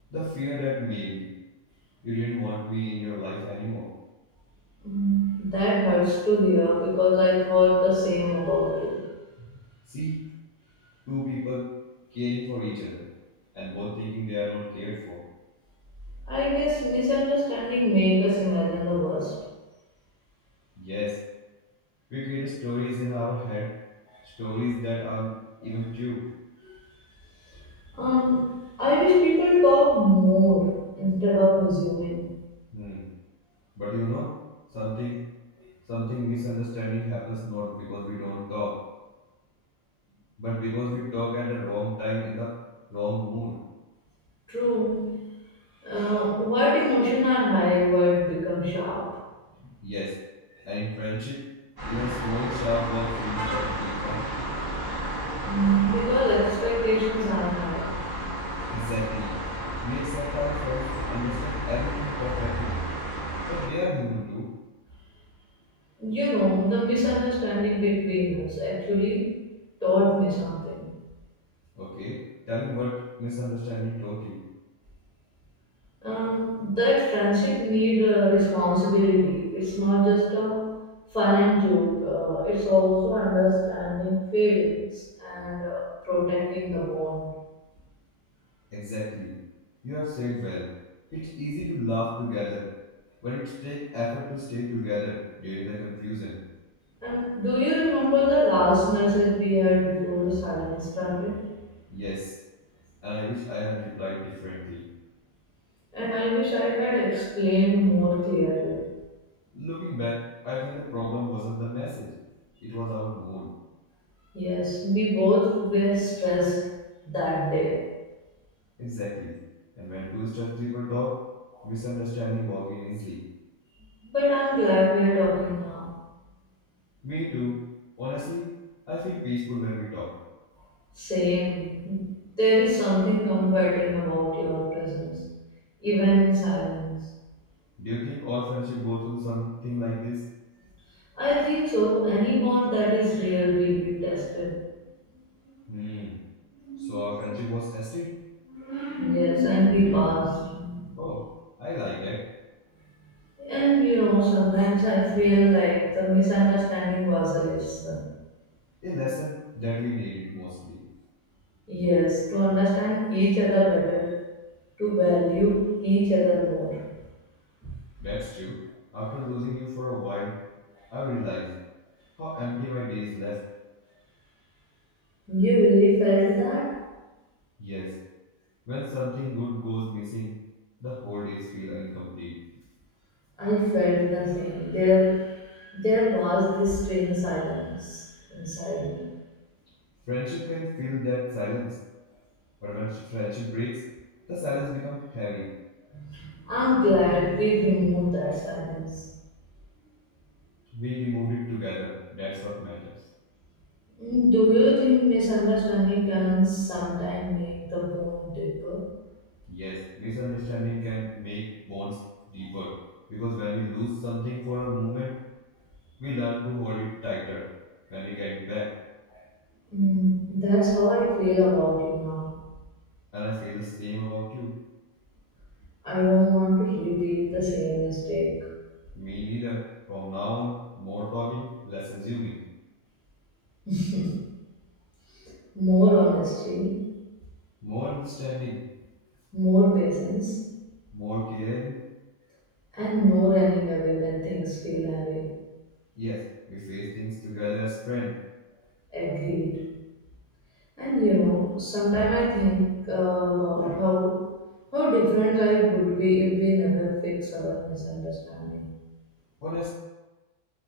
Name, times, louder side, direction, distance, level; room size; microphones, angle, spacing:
voice 1, 0.1-1.3 2.0-3.9 9.4-9.6 9.9-10.2 11.1-11.7 12.1-13.1 13.5-15.2 20.8-21.2 22.1-23.7 24.2-26.3 32.7-33.1 33.8-34.3 34.7-35.3 35.9-38.8 40.4-42.6 42.9-43.6 49.6-50.2 50.6-51.5 51.9-54.3 58.7-59.4 59.8-62.8 63.5-64.5 71.7-74.4 88.7-89.4 89.8-90.7 91.1-92.7 93.2-96.4 101.9-102.4 103.0-104.9 109.5-112.1 112.6-113.5 118.8-119.4 119.8-121.2 121.6-123.2 127.0-127.7 128.0-128.5 128.9-130.2 137.8-140.3 145.7-146.2 146.8-148.1 151.0-151.3 151.6-152.3 158.8-160.8 168.0-168.6 168.9-170.4 170.9-171.6 172.2-173.4 177.6-178.0 178.7-180.4 180.8-182.4 190.1-191.8 192.6-193.8 194.3-195.5 200.7-203.1 209.5-212.0 212.3-212.8 213.1-215.2 216.0-217.5 217.9-218.8 223.1-224.6 228.9-232.4 237.6-238.7 240.9-241.9 246.0-248.2 259.4-259.7, left 1 dB, 60° left, 0.9 m, -31 dB
voice 2, 4.8-9.1 16.3-19.5 26.6-26.7 27.9-32.4 44.5-45.2 45.8-49.2 55.4-58.0 66.0-69.4 69.8-71.0 76.0-80.8 81.1-87.3 97.0-101.5 105.9-109.0 114.3-116.8 117.0-117.9 121.6-121.7 124.1-126.0 131.0-135.3 135.8-137.1 141.2-144.6 146.6-147.0 148.5-150.9 153.4-158.1 161.7-164.3 164.8-166.9 167.6-167.7 175.3-176.8 183.4-189.1 196.1-199.2 204.0-208.8 219.7-222.4 225.8-228.5 233.7-234.3 235.5-237.0 239.3-240.5 242.7-245.4 248.9-249.8 250.8-254.3 254.7-258.7, equal, 5° left, 0.7 m, -23 dB
sound 1, 51.8-63.7, equal, 30° right, 0.4 m, -32 dB
3.3 x 2.2 x 2.6 m
omnidirectional pair, 1.4 m